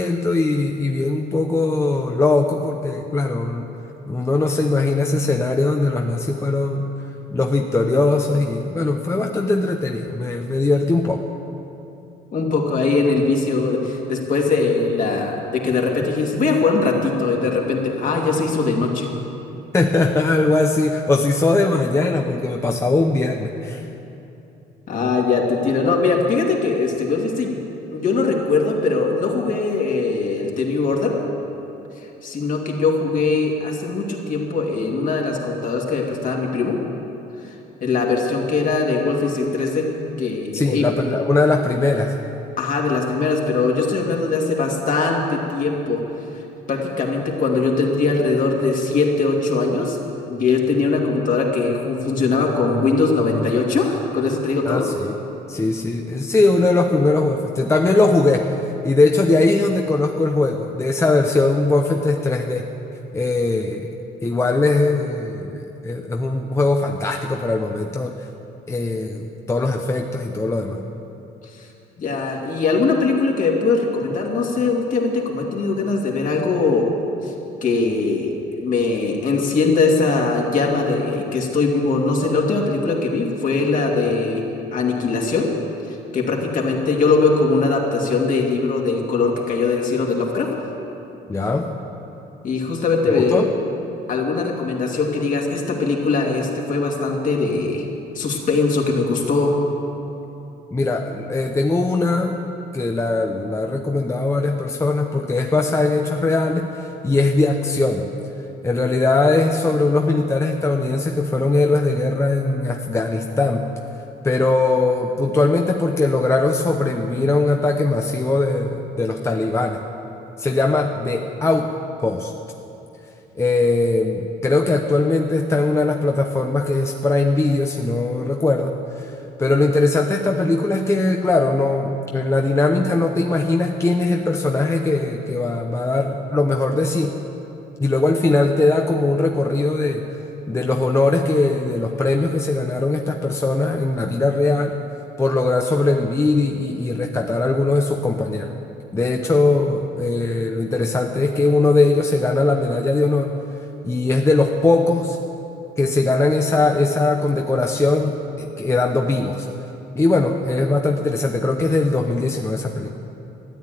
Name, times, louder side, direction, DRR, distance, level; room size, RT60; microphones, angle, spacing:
voice 1, 0.0-3.7 4.1-6.9 7.3-11.2 19.7-23.8 40.5-42.1 54.6-55.1 55.5-58.5 58.8-62.6 63.1-63.9 64.2-68.3 68.7-70.8 91.3-91.7 93.1-93.5 100.7-102.4 102.7-108.1 108.6-113.7 114.2-119.8 120.4-121.7 122.0-122.3 123.4-129.1 129.4-137.1 137.8-140.0 140.5-144.7 145.2-148.5 148.9-153.3 153.8-155.2 155.8-159.5 159.9-162.9, left 3 dB, 15° left, 3 dB, 0.8 m, -20 dB
voice 2, 12.3-19.1 23.8-23.9 24.9-27.6 27.9-31.1 32.2-36.8 37.4-37.5 37.8-39.9 40.2-40.9 42.6-46.0 46.7-50.0 50.3-54.9 72.0-76.9 77.2-77.3 77.6-84.4 84.7-85.5 85.9-90.6 92.4-93.5 94.1-97.9 98.1-99.6, left 4 dB, 50° left, 0 dB, 2.5 m, -21 dB
13.0 x 9.6 x 9.1 m, 2.9 s
cardioid pair, 110°, 17 cm